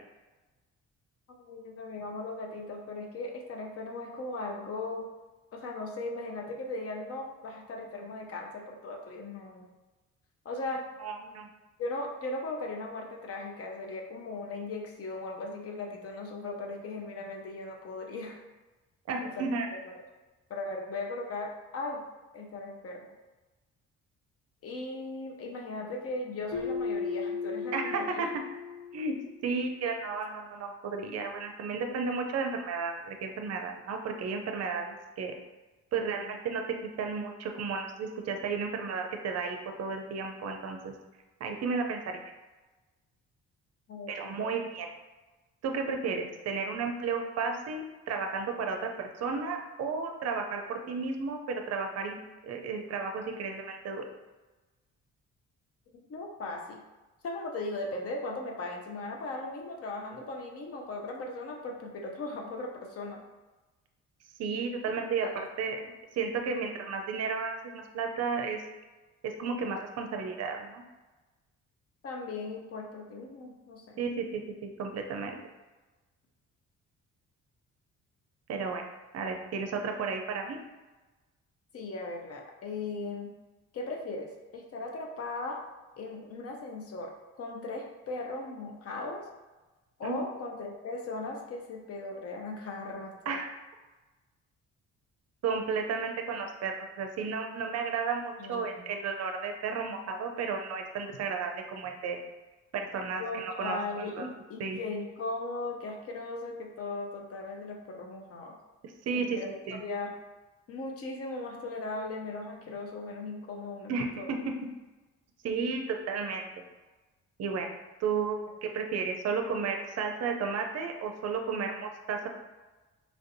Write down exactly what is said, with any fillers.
Ay, yo también amo los gatitos, pero es que estar enfermo es como algo, o sea, no sé, imagínate que te digan, no, vas a estar enfermo de cáncer por toda tu vida, no. O sea, Ah, no. yo no, yo no colocaría una muerte trágica, sería como una inyección o algo así que el gatito no sufra, pero es que genuinamente yo no podría pasar por esa parte. Pero a ver, voy a colocar, ay, estar enfermo. Y imagínate que yo soy la mayoría, tú eres la minoría. Sí, yo no, no, no podría. Bueno, también depende mucho de enfermedad, de qué enfermedad, ¿no? Porque hay enfermedades que pues realmente no te quitan mucho, como no sé si escuchaste, hay una enfermedad que te da hipo todo el tiempo, entonces ahí sí me la pensaría, A ver, pero muy bien. ¿Tú qué prefieres? ¿Tener un empleo fácil trabajando para otra persona o trabajar por ti mismo, pero trabajar in- eh, el trabajo es increíblemente duro? no fácil. O sea, como te digo, depende de cuánto me paguen. Si me van a pagar lo mismo trabajando para mí mismo o para otra persona, pues prefiero trabajar para otra persona. Sí, totalmente. Y aparte, siento que mientras más dinero haces, más plata, es, es como que más responsabilidad, ¿no? También, pues por ti mismo, no sé. Sí, sí, sí, sí, sí, completamente. Pero bueno, a ver, ¿tienes otra por ahí para mí? Sí, la verdad. Eh, ¿qué prefieres? ¿Estar atrapada en un ascensor con tres perros mojados o Ujú. con tres personas que se pedorrean a cada rato? Completamente con los perros. O sea, sí, no, no me agrada mucho el, el olor de perro mojado, pero no es tan desagradable como el de personas que no conozco. Total, y, Entonces, y qué sí. incómodo, qué asqueroso que todo, total, el de los perros mojados. Sí, sí, Siento sí, que sí. sería muchísimo más tolerable, menos asqueroso, menos incómodo, menos todo. Sí, totalmente. Y bueno, ¿tú qué prefieres? ¿Solo comer salsa de tomate o solo comer mostaza?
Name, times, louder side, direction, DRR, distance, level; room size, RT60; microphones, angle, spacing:
voice 1, 1.4-5.1 5.5-9.7 10.4-10.8 11.8-18.4 19.2-19.5 20.5-22.0 22.3-23.1 24.6-28.3 35.9-36.4 43.9-44.5 56.1-56.8 57.2-63.2 65.2-65.3 72.0-74.0 81.7-83.3 83.7-85.6 86.0-89.3 90.0-93.4 98.4-98.7 103.2-108.6 109.1-110.1 110.7-114.3, left 2 dB, 50° left, 1 dB, 0.6 m, -38 dB
voice 2, 11.0-11.5 19.1-19.7 27.7-28.3 28.9-29.2 29.4-35.4 35.9-36.6 37.0-40.9 41.4-42.2 44.1-44.9 45.6-52.2 52.4-54.0 64.4-65.3 65.6-65.8 66.1-68.6 69.2-70.8 74.0-75.4 78.5-78.8 79.1-80.6 90.0-90.3 93.3-93.5 95.4-102.2 102.7-104.3 104.6-104.8 109.1-109.8 113.9-114.5 115.4-116.5 117.4-117.7 118.0-122.3, right 5 dB, 55° right, 4 dB, 0.5 m, -33 dB
Keyboard (musical), 26.5-29.3, left 5 dB, 75° left, 0.9 m, -35 dB
3.2 x 2.6 x 2.6 m, 1.2 s
cardioid pair, 90°, 30 cm